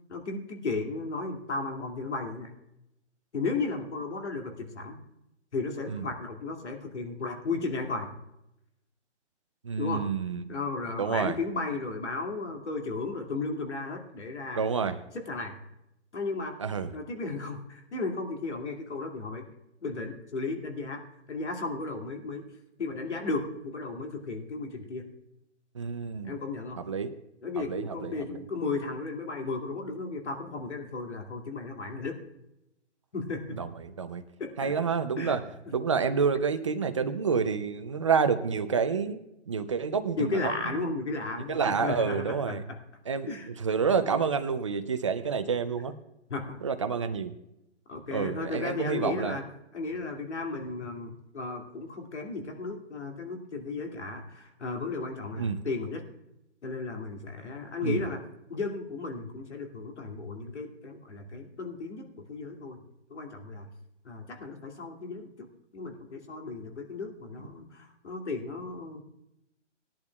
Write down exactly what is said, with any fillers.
nó cái cái chuyện nói tao mang bom thì nó bay như thế này, thì nếu như là một con robot đó được lập trình sẵn thì nó sẽ ừ. hoạt động, nó sẽ thực hiện một loạt quy trình an toàn, đúng không? Ừ. Rồi, rồi đúng rồi. Chuyến bay rồi báo cơ trưởng rồi tùm lum tùm la hết để ra đúng rồi xích thằng này. Nhưng mà ừ. tiếp viên hàng không, tiếp viên hàng không thì khi họ nghe cái câu đó thì họ phải bình tĩnh xử lý, đánh giá, đánh giá xong bắt đầu mới mới khi mà đánh giá được thì bắt đầu mới thực hiện cái quy trình kia. Ừ. Em công nhận không? Hợp lý. Bởi vì hợp lý, hợp lý, hợp lý. Có mười thằng lên máy bay, mười con robot đứng đó kia, tao cũng không cái thôi là thôi chuyến bay nó hoãn là đứt. Đồng ý, đồng ý. Hay lắm ha, đúng là đúng là em đưa ra cái ý kiến này cho đúng người thì nó ra được nhiều cái nhiều cái góc nhiều cái lạ đúng không? Nhiều cái lạ. Nhiều cái lạ ừ đúng rồi. Em thực sự rất là cảm ơn anh luôn vì chia sẻ những cái này cho em luôn á. Rất là cảm ơn anh nhiều. Ok, ừ, thôi em, em cũng hy vọng là, là anh nghĩ là Việt Nam mình uh, cũng không kém gì các nước uh, các nước trên thế giới cả. Uh, vấn đề quan trọng là ừ. tiền mình ít, cho nên là mình sẽ anh nghĩ ừ. là dân của mình cũng sẽ được hưởng toàn bộ những cái cái gọi là cái tân tiến nhất của thế giới thôi. Cái quan trọng là uh, chắc là nó phải sau thế giới một chút, nhưng mình cũng sẽ soi bì được với cái nước mà nó nó tiền nó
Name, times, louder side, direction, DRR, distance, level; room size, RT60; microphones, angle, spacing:
voice 1, 0.1-2.5 3.3-5.0 5.5-8.1 9.8-10.0 10.5-14.7 15.1-15.6 16.1-16.5 16.9-19.5 19.8-22.4 22.8-25.1 26.2-26.8 27.4-32.2 33.1-33.6 34.4-34.7 35.2-35.4 35.7-35.8 40.1-42.6 43.3-43.5 46.3-46.6 47.9-49.5 49.7-56.0 56.6-58.2 58.5-62.8 63.1-63.7 64.0-65.5 65.7-69.0, left 3 dB, 70° left, 2 dB, 2.5 m, -34 dB
voice 2, 9.6-10.5 11.0-11.3 14.5-15.0 16.6-16.9 25.7-26.4 26.8-27.1 27.7-28.4 33.5-34.2 34.6-35.4 35.7-39.2 39.5-40.9 41.5-42.6 43.1-43.3 43.6-45.9 46.6-47.3 48.1-49.4 55.4-55.6 57.8-58.0, right 5 dB, 25° right, 10 dB, 0.5 m, -28 dB
19.0 x 11.0 x 2.3 m, 0.86 s
hypercardioid pair, 155°, 36 cm